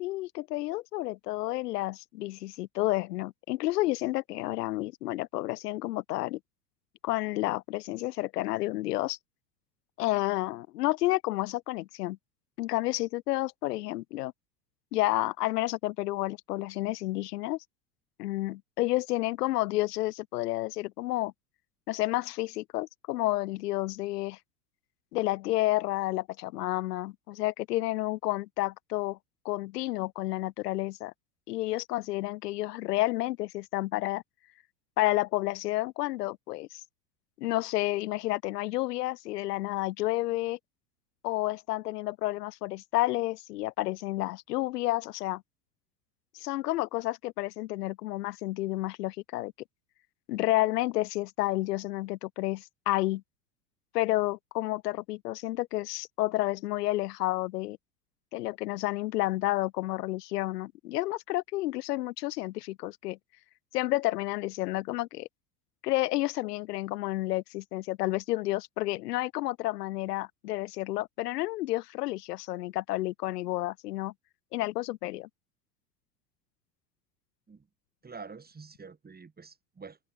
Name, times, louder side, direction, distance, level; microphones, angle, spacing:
voice 1, 0.0-6.4 7.0-9.2 10.0-12.2 12.6-14.3 14.9-17.6 18.2-21.3 21.9-24.4 25.1-29.2 29.4-31.1 31.5-34.2 35.0-36.8 37.4-40.6 41.2-45.4 46.4-49.5 50.3-53.2 53.9-57.8 58.3-63.2 63.7-65.3 65.8-74.1 74.5-75.3, left 17 dB, 75° left, 1.0 m, -30 dB
voice 2, 78.0-80.0, right 5 dB, 20° right, 6.5 m, -47 dB
hypercardioid pair, 85°, 48 cm